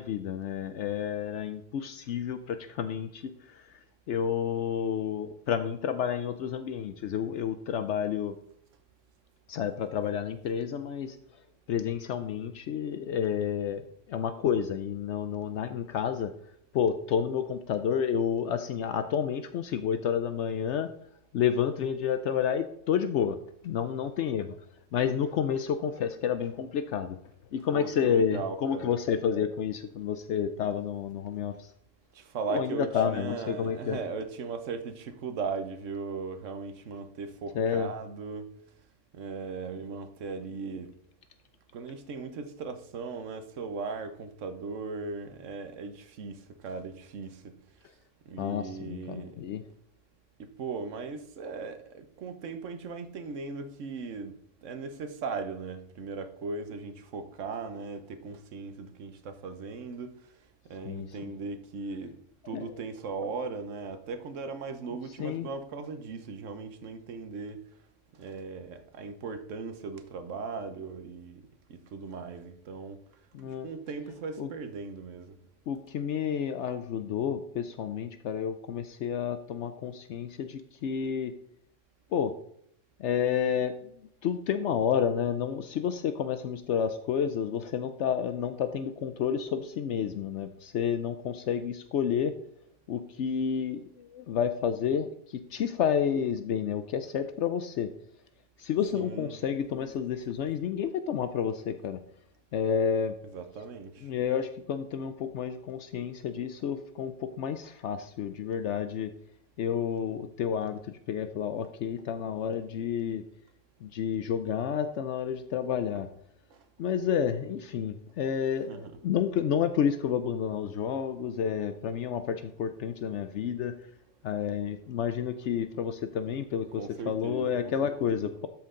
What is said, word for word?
vida, né? Era impossível praticamente eu, para mim, trabalhar em outros ambientes. Eu, eu trabalho, saio para trabalhar na empresa, mas presencialmente é, é uma coisa e não, não na, em casa, pô, tô no meu computador, eu assim, atualmente consigo oito horas da manhã, levanto, venho direto trabalhar e tô de boa, não, não tem erro. Mas no começo eu confesso que era bem complicado. E como é que você, legal, como que você fazia com isso quando você estava no, no home office? Te falar Ou que ainda eu tava, tinha, não sei como é que é. Eu tinha uma certa dificuldade, viu? Realmente manter focado, é, me manter ali. Quando a gente tem muita distração, né? Celular, computador, é, é difícil, cara, é difícil. Nossa, e, cara. E, e pô, mas é, com o tempo a gente vai entendendo que é necessário, né? Primeira coisa, a gente focar, né? Ter consciência do que a gente está fazendo, é, sim, entender sim. que tudo é. tem sua hora, né? Até quando eu era mais novo eu tinha mais problema por causa disso, de realmente não entender é, a importância do trabalho e, e tudo mais. Então, hum. com o tempo isso vai se o, perdendo mesmo. O que me ajudou pessoalmente, cara, eu comecei a tomar consciência de que, pô, é... tudo tem uma hora, né? Não, se você começa a misturar as coisas, você não tá, não tá tendo controle sobre si mesmo, né? Você não consegue escolher o que vai fazer, que te faz bem, né? O que é certo pra você. Se você não consegue tomar essas decisões, ninguém vai tomar pra você, cara. É, Exatamente. E aí eu acho que quando eu tomei um pouco mais de consciência disso, ficou um pouco mais fácil, de verdade, eu ter o hábito de pegar e falar, ok, tá na hora de... de jogar, tá na hora de trabalhar. Mas é, enfim, é, não, não é por isso que eu vou abandonar os jogos, é, pra mim é uma parte importante da minha vida. É, imagino que pra você também, pelo que Com você certeza. falou, é aquela coisa,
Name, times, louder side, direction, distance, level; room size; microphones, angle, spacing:
voice 1, 0.0-3.7 4.1-8.4 9.5-11.2 11.7-16.3 16.7-20.9 21.3-23.4 23.6-24.6 24.9-27.2 27.5-31.7 32.5-34.0 37.5-37.9 48.4-49.6 60.8-61.3 62.4-62.7 65.2-65.5 73.3-73.7 74.4-74.5 75.7-81.4 82.1-82.3 83.0-83.7 84.2-92.4 92.9-97.9 98.6-102.0 102.5-103.2 104.0-109.1 109.6-110.8 111.1-113.2 113.8-116.1 116.8-123.7 124.2-128.5, left 8 dB, 75° left, 0.9 m, -30 dB
voice 2, 27.7-28.9 32.1-38.5 39.1-40.9 41.7-47.6 48.2-49.4 50.4-54.4 54.6-60.3 60.6-62.2 62.4-67.6 68.1-73.0 73.4-75.4 98.9-99.4 103.3-104.1 116.5-116.6 118.7-118.9 126.8-127.5 127.8-128.2, right 4 dB, 85° right, 1.2 m, -38 dB
13.0 x 4.5 x 3.7 m
omnidirectional pair, 1.3 m